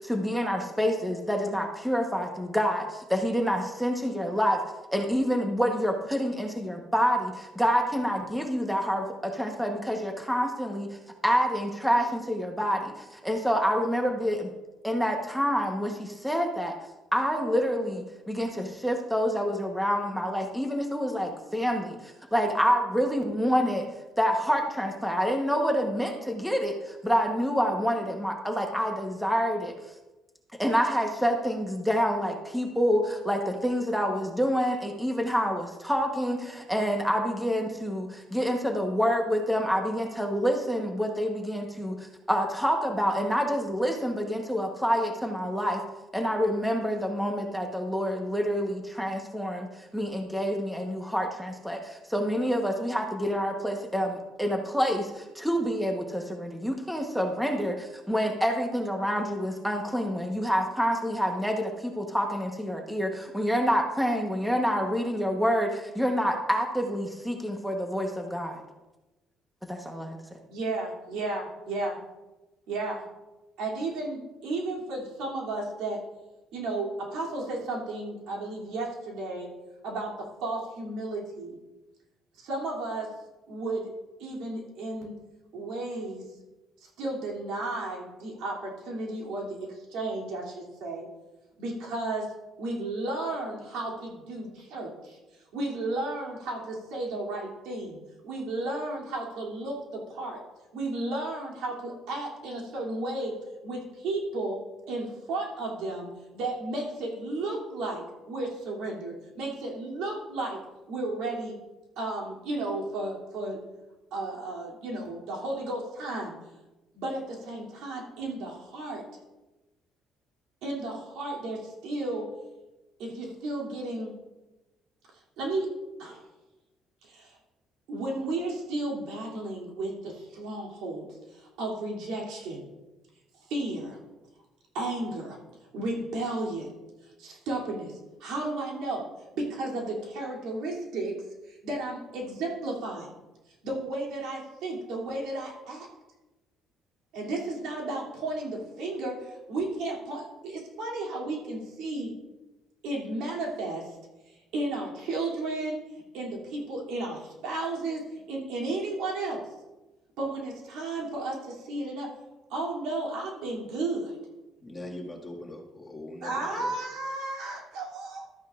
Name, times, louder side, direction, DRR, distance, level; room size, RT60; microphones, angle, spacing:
voice 1, 0.0-4.6 4.9-14.5 14.8-16.8 17.1-23.9 24.2-29.8 30.5-45.8 46.1-68.6 69.7-70.2, equal, ahead, 3 dB, 1.2 m, -27 dB
voice 2, 70.5-72.0 72.7-73.1 73.6-76.0 76.5-79.5 79.8-81.6 82.4-83.1 83.5-83.9 84.2-85.1 85.5-86.3 86.8-91.0 91.6-92.3 92.6-95.2 95.5-98.0 98.2-100.4 100.7-103.4 103.6-104.6 104.9-110.6 110.9-111.6 112.0-113.6 114.1-116.4 116.9-119.0 120.6-122.3 123.0-124.1 125.4-125.7 126.0-126.2 127.0-127.4 127.9-132.6 133.5-134.0 134.7-135.4 135.7-136.7 137.2-139.1 139.3-141.2 141.5-143.1 143.6-145.9 147.1-152.1 152.8-153.9 154.5-155.8 156.1-159.4 160.2-162.1 162.5-164.1 166.2-168.3, right 2 dB, 85° right, -3 dB, 3.0 m, -33 dB
voice 3, 164.6-166.8, left 1 dB, 20° left, -3 dB, 2.0 m, -41 dB
13.0 x 9.3 x 2.5 m, 1.0 s
cardioid pair, 105°, 0 cm